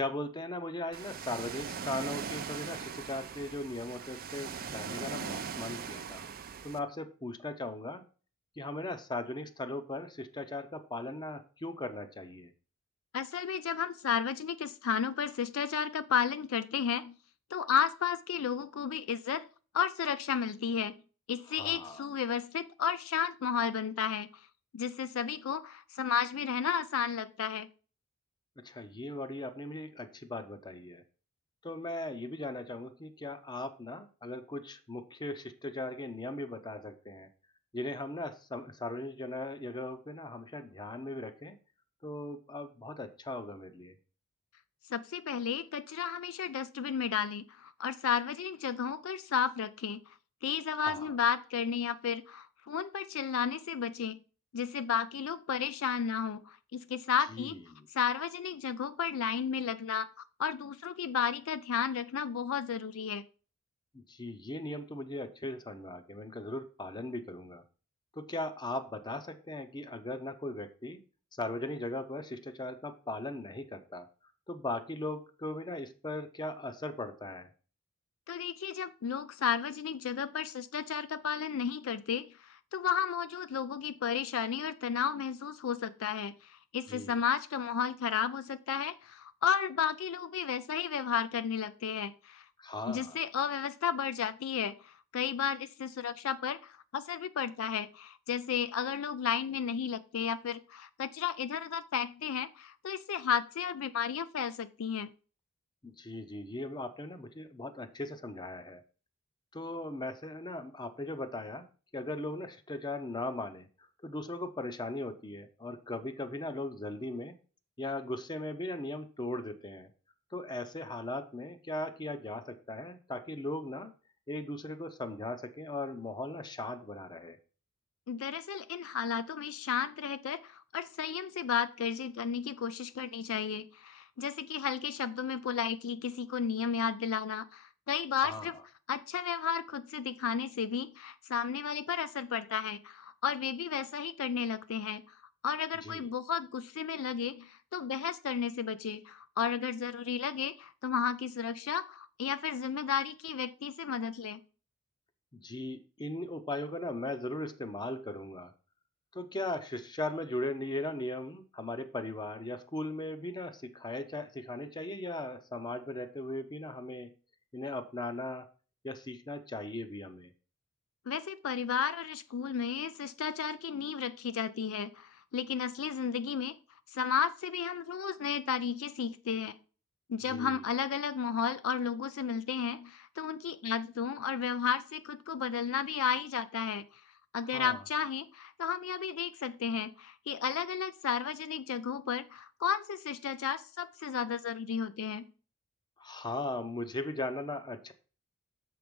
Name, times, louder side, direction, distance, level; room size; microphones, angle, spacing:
voice 1, 0.0-6.2 6.6-8.0 8.6-12.5 21.5-22.0 28.6-31.0 31.6-37.3 37.7-41.6 42.0-43.9 50.8-51.1 57.3-57.6 63.9-67.6 68.1-71.0 71.4-74.1 74.5-77.5 86.9-87.2 92.6-93.2 105.8-108.8 109.5-111.7 111.9-113.7 114.0-117.4 117.8-119.9 120.3-123.9 124.3-127.4 138.1-138.5 145.8-146.1 155.3-158.5 159.1-167.1 167.5-168.5 168.8-170.3 180.3-180.6 187.4-187.8 196.0-197.9, left 2 dB, 20° left, 0.7 m, -38 dB
Ocean, 0.9-6.8, right 6 dB, 45° right, 0.5 m, -40 dB
voice 2, 13.1-17.2 17.5-19.5 19.7-21.0 21.3-24.4 24.7-27.7 44.9-50.0 50.4-54.2 54.5-57.6 57.9-60.1 60.4-63.2 78.3-92.5 92.9-105.1 128.1-138.6 138.9-145.0 145.4-154.4 171.1-176.6 176.9-179.5 180.1-186.8 187.3-195.3, left 7 dB, 70° left, 0.4 m, -33 dB
7.0 x 4.7 x 5.2 m
head